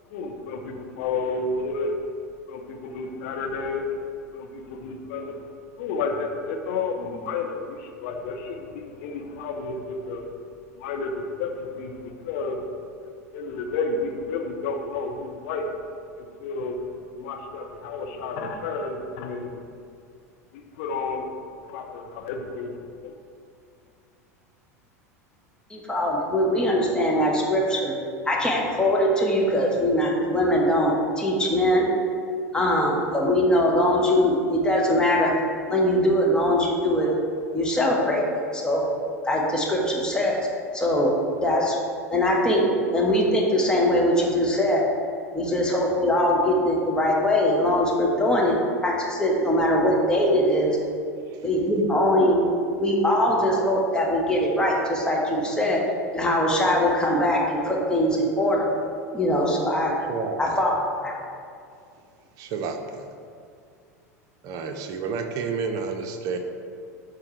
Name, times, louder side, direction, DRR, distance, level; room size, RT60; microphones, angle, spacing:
voice 1, 0.1-2.1 2.5-4.1 4.3-5.5 5.8-10.3 10.8-12.7 13.3-15.7 16.2-16.8 17.2-19.6 20.5-21.3 21.7-22.7 23.0-23.1, left 3 dB, 60° left, 3 dB, 1.0 m, -31 dB
voice 2, 25.7-28.0 28.2-31.8 32.5-35.3 35.7-37.1 37.5-38.2 38.5-38.8 39.2-40.4 40.7-41.1 41.4-41.8 42.1-42.7 42.9-44.8 45.3-48.6 48.8-50.8 51.4-52.4 52.8-55.8 56.1-58.7 59.1-60.0 60.4-60.7 61.0-61.1, left 1 dB, 10° left, -2 dB, 1.6 m, -22 dB
voice 3, 60.1-60.6 62.4-63.1 64.4-66.4, right 5 dB, 45° right, 6 dB, 0.8 m, -30 dB
12.0 x 4.2 x 3.3 m, 2.4 s
figure-of-eight pair, 80°, 9 cm